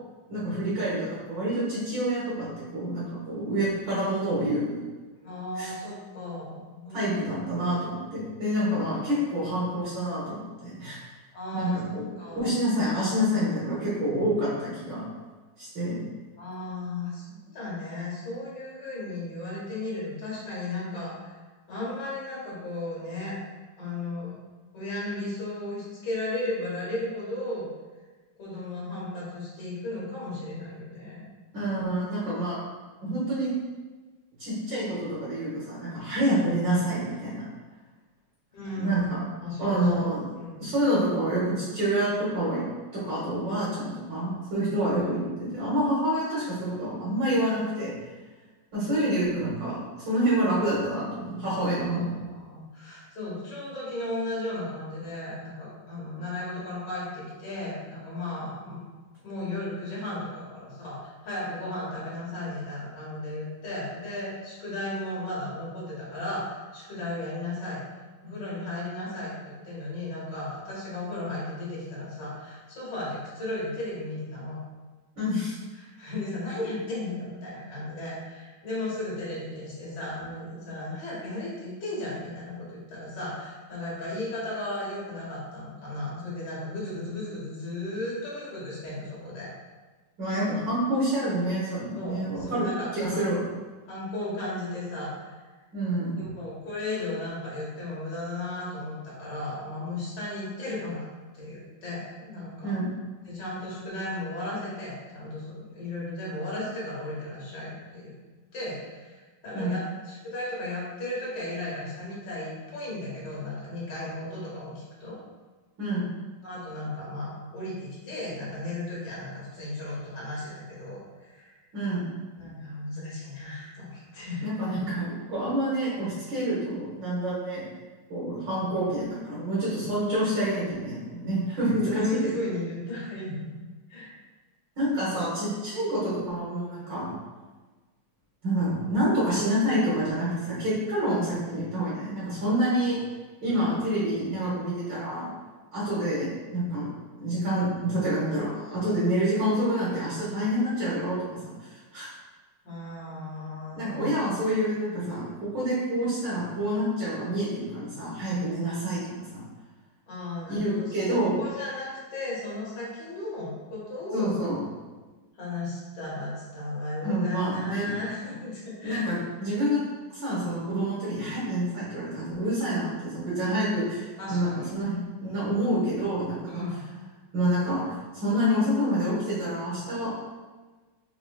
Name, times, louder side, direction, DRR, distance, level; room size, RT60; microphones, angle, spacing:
voice 1, 0.3-4.8 5.6-5.7 6.9-11.0 11.5-12.1 12.4-15.1 15.6-16.0 31.5-32.6 33.0-33.5 34.4-37.5 38.8-39.0 39.6-40.2 40.6-42.6 42.9-47.9 48.7-52.0 75.2-75.5 90.2-92.7 92.9-93.4 95.7-96.1 102.6-102.9 109.5-109.7 115.8-116.1 121.7-122.1 124.4-127.6 128.1-132.0 134.8-137.1 138.4-143.0 143.4-145.3 145.7-146.9 147.2-152.1 153.7-155.3 155.5-159.4 160.5-161.4 164.1-164.6 167.0-167.9 168.8-169.8 170.1-176.6 177.3-177.8 178.1-180.1, right 1 dB, 90° right, -10 dB, 2.2 m, -27 dB
voice 2, 5.2-7.2 9.4-9.5 11.3-11.8 12.2-12.6 16.4-21.4 21.7-23.4 23.8-24.3 24.7-27.7 28.4-31.3 36.4-36.5 38.5-40.6 44.9-45.0 51.7-58.8 59.2-67.8 68.2-74.6 75.7-89.5 91.9-93.3 93.9-95.4 96.2-101.1 101.3-102.8 103.3-108.1 108.5-115.2 116.4-121.5 122.4-124.8 131.8-133.5 133.9-134.1 152.6-154.2 160.1-164.4 165.4-169.0 174.2-174.7 176.5-176.8, left 2 dB, 75° left, -6 dB, 2.0 m, -35 dB
4.3 x 3.9 x 2.3 m, 1.3 s
omnidirectional pair, 1.9 m